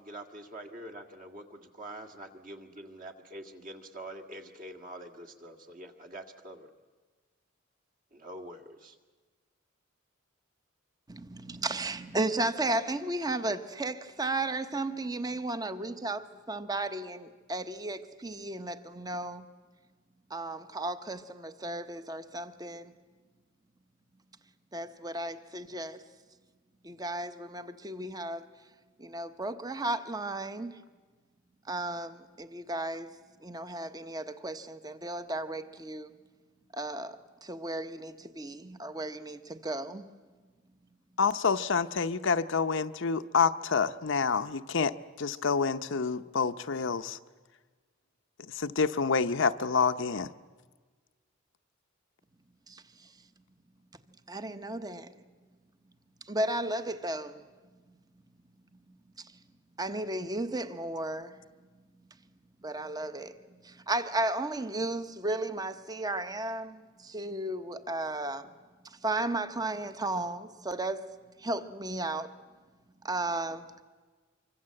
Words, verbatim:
get off this right here, and I can uh, work with your clients, and I can give them, get them an application, get them started, educate them, all that good stuff. So yeah, I got you covered. No worries. And Shantae, I think we have a text side or something. You may want to reach out to somebody in, at E X P and let them know. Um, call customer service or something. That's what I suggest. You guys remember too, we have, you know, broker hotline. Um, if you guys, you know, have any other questions, and they'll direct you uh, to where you need to be or where you need to go. Also, Shantae, you got to go in through Okta now. You can't just go into Bold Trails. It's a different way you have to log in. I didn't know that. But I love it though. I need to use it more, but I love it. I, I only use really my C R M to uh, find my clients' homes, so that's helped me out. Um,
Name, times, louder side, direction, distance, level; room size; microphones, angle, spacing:
voice 1, 0.0-6.7 8.1-9.0, right 1 dB, 40° right, 2.0 m, -45 dB
voice 2, 11.1-19.5 20.3-22.9 24.7-26.0 26.8-28.4 29.0-30.7 31.7-33.1 33.4-36.1 36.7-40.1 52.7-52.8 54.3-55.1 56.3-57.4 59.8-61.4 62.6-63.4 63.6-68.5 68.9-71.1 71.4-72.3 73.0-73.8, right 2 dB, 20° right, 1.0 m, -34 dB
voice 3, 41.2-44.9 45.2-47.2 48.5-50.3, left 5 dB, 65° left, 0.7 m, -28 dB
25.0 x 24.5 x 7.7 m
head